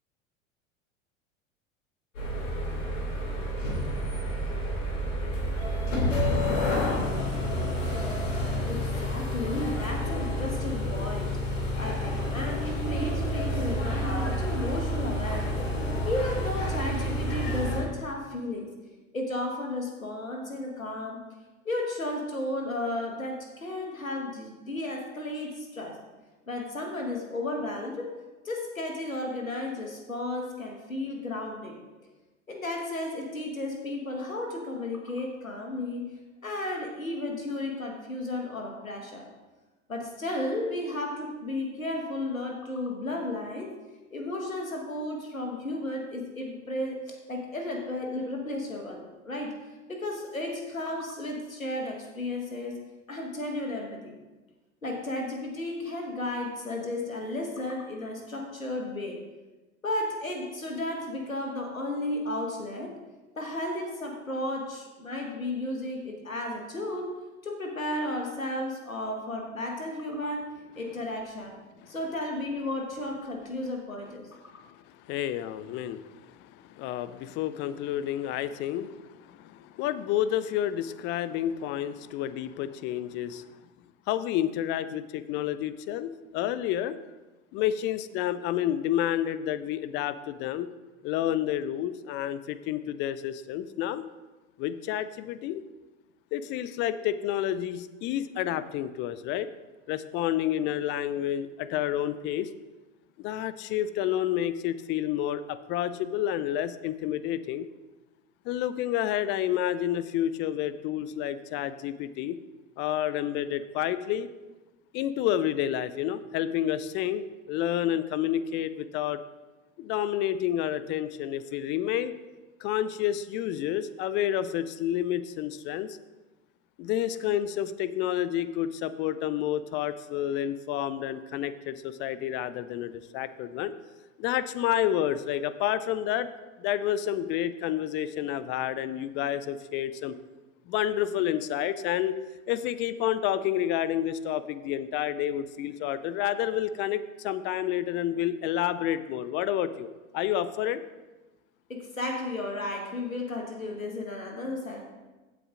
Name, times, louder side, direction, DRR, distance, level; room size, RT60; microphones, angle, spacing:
sound 1, 2.1-17.8, equal, 70° left, 2.8 m, -29 dB
voice 1, 8.7-18.7 19.1-21.2 21.6-26.0 26.5-28.1 28.4-31.8 32.5-36.1 36.4-39.3 39.9-43.7 44.1-49.6 49.9-52.8 53.1-54.1 54.8-59.2 59.8-62.9 63.4-67.2 67.4-71.5 71.9-74.3 151.7-154.8, left 1 dB, 90° left, 2 dB, 1.4 m, -33 dB
voice 2, 74.5-83.5 84.1-87.0 87.5-90.7 91.0-94.0 94.6-95.6 96.3-99.5 99.9-102.5 103.2-107.7 108.4-112.4 112.8-114.3 114.9-119.2 119.8-122.1 122.6-126.0 126.8-133.7 134.2-136.3 136.6-140.1 140.7-142.2 142.5-149.9 150.1-150.8, left 11 dB, 30° left, 15 dB, 0.5 m, -29 dB
15.5 x 9.1 x 2.5 m, 1.2 s
figure-of-eight pair, 85°, 40 cm